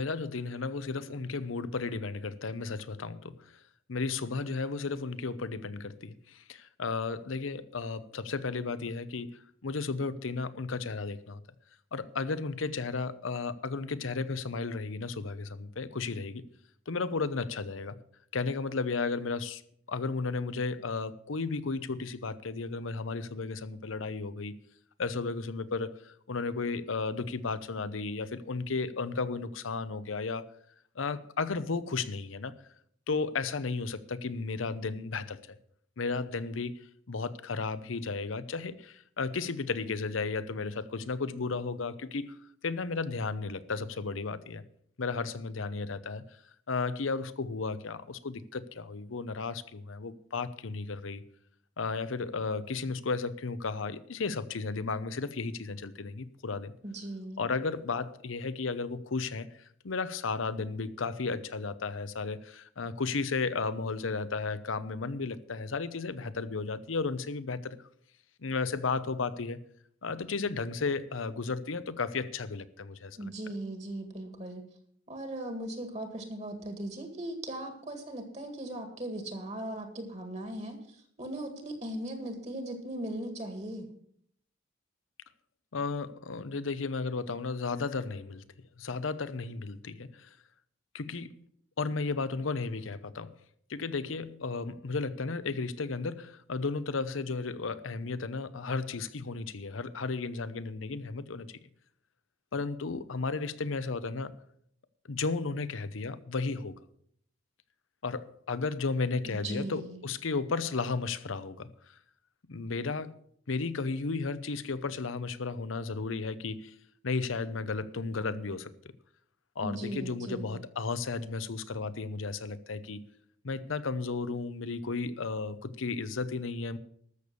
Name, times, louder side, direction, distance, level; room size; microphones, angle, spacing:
voice 1, 0.0-3.6 3.9-11.4 11.9-16.4 16.9-18.0 18.3-19.6 19.9-24.5 25.0-30.5 30.9-32.5 33.1-35.6 36.0-42.4 42.6-44.6 45.0-46.4 46.7-51.2 51.8-56.7 57.4-67.8 68.4-69.6 70.0-73.3 85.7-88.4 88.8-90.4 90.9-91.4 91.8-93.4 93.7-101.5 102.5-104.3 105.1-106.8 108.0-112.0 112.5-116.7 117.0-118.7 119.6-123.0 123.4-126.8, left 4 dB, 90° left, 0.8 m, -34 dB
voice 2, 56.8-57.4 73.2-74.6 75.1-83.9 109.2-110.0 119.6-120.6, right 1 dB, 35° right, 1.8 m, -38 dB
13.0 x 7.0 x 6.7 m
head